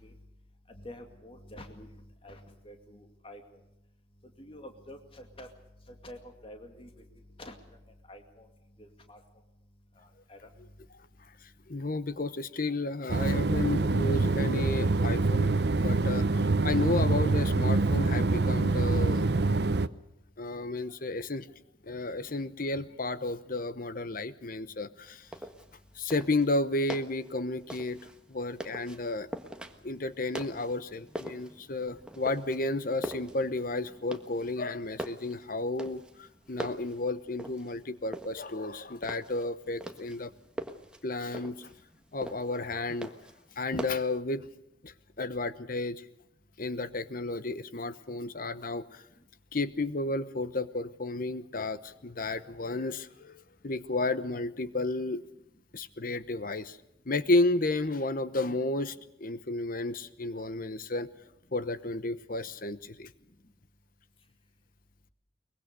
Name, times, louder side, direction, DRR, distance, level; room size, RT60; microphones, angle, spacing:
voice 1, 0.7-1.9 2.2-3.4 4.4-5.5 6.0-6.9 7.4-7.6 8.1-8.5 8.8-9.2 10.3-10.4, left 1 dB, 30° left, 5 dB, 2.3 m, -47 dB
voice 2, 11.7-15.5 15.8-19.3 20.4-21.5 21.9-25.3 26.0-28.0 28.3-29.3 29.8-40.3 41.0-41.7 42.1-43.1 43.6-44.4 44.8-46.0 46.6-49.0 49.5-55.2 55.7-56.8 57.1-61.1 61.5-63.1, left 2 dB, 50° left, 14 dB, 0.9 m, -32 dB
sound 1, 13.1-19.9, right 3 dB, 60° right, 0.8 m, -25 dB
sound 2, 25.0-44.2, equal, 5° right, 1.5 m, -43 dB
23.0 x 22.0 x 6.7 m, 0.86 s
head